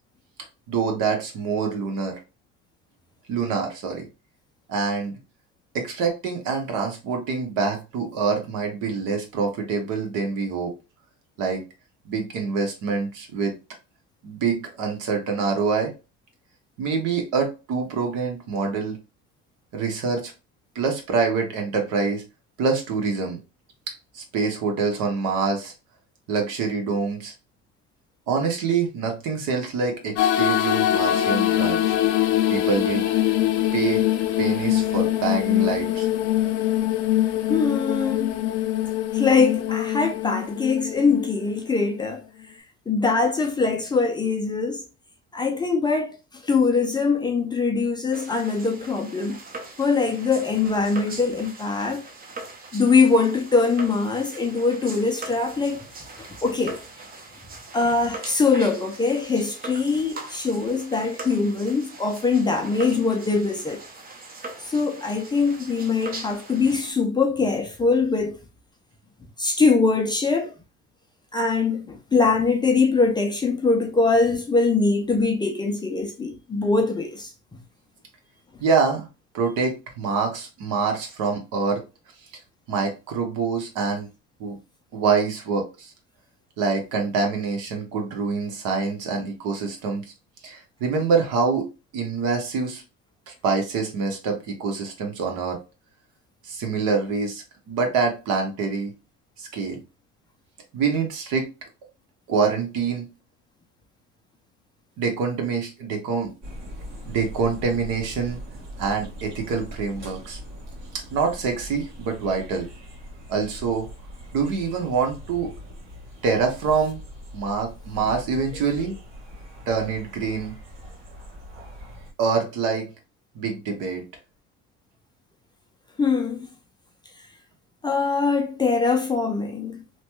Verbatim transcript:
though that's more lunar, lunar, sorry. And extracting and transporting back to Earth might be less profitable than we hope, like big investments with big uncertain R O I. Maybe a two pronged model: research plus private enterprise plus tourism, space hotels on Mars, luxury domes. Honestly, nothing sells like exclusive Martian brunch. People will pay pennies for bagging lights. Hmm. Like I had pancakes in Gale Crater. That's a flex for ages. I think, but tourism introduces another problem for like the environmental impact. Do we want to turn Mars into a tourist trap? Like, okay, uh, so look, okay, history shows that humans often damage what they visit. So I think we might have to be super careful with stewardship, and planetary protection protocols will need to be taken seriously both ways. Yeah, protect Mars, Mars from Earth, microbes, and w- vice versa. Like contamination could ruin science and ecosystems. Remember how invasive s- spices messed up ecosystems on Earth? Similar risk, but at planetary scale. We need strict quarantine, decontamination, decon- decontamination, and ethical frameworks. Not sexy, but vital. Also, do we even want to terraform Mar- Mars eventually? Turn it green, Earth like? Big debate. Hmm. Uh, terraforming.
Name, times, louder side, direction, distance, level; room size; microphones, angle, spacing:
voice 1, 0.7-2.1 3.3-4.1 4.7-5.2 5.7-10.7 11.4-11.6 12.0-13.5 14.2-15.9 16.8-19.0 19.7-20.3 20.7-22.2 22.6-23.4 24.1-25.7 26.3-27.3 28.3-31.9 32.5-33.0 33.7-34.0 34.4-36.1 78.6-79.1 79.3-81.8 82.7-84.1 84.4-84.6 84.9-85.9 86.6-90.0 90.4-91.7 91.9-92.8 93.3-95.6 96.4-98.9 99.4-99.8 100.7-101.5 102.3-103.1 105.0-106.3 107.1-108.4 108.8-110.4 111.1-112.7 113.3-113.9 114.3-115.5 116.2-117.0 117.3-118.9 119.7-120.5 122.2-122.9 123.3-124.0, right 5 dB, 80° right, 1.1 m, -25 dB
sound 1, 30.2-42.0, left 13 dB, 65° left, 0.6 m, -23 dB
voice 2, 37.5-38.4 39.1-42.2 42.9-44.9 45.3-46.1 46.4-49.4 49.8-52.0 52.7-55.8 56.4-56.8 57.7-63.8 64.6-68.4 69.4-70.5 71.3-77.3 126.0-126.5 127.8-129.8, left 4 dB, 15° left, 0.4 m, -22 dB
sound 2, 48.1-66.9, right 3 dB, 30° right, 0.6 m, -41 dB
sound 3, 106.4-122.1, equal, 60° right, 1.7 m, -41 dB
3.0 x 2.2 x 3.0 m
cardioid pair, 145°, 31 cm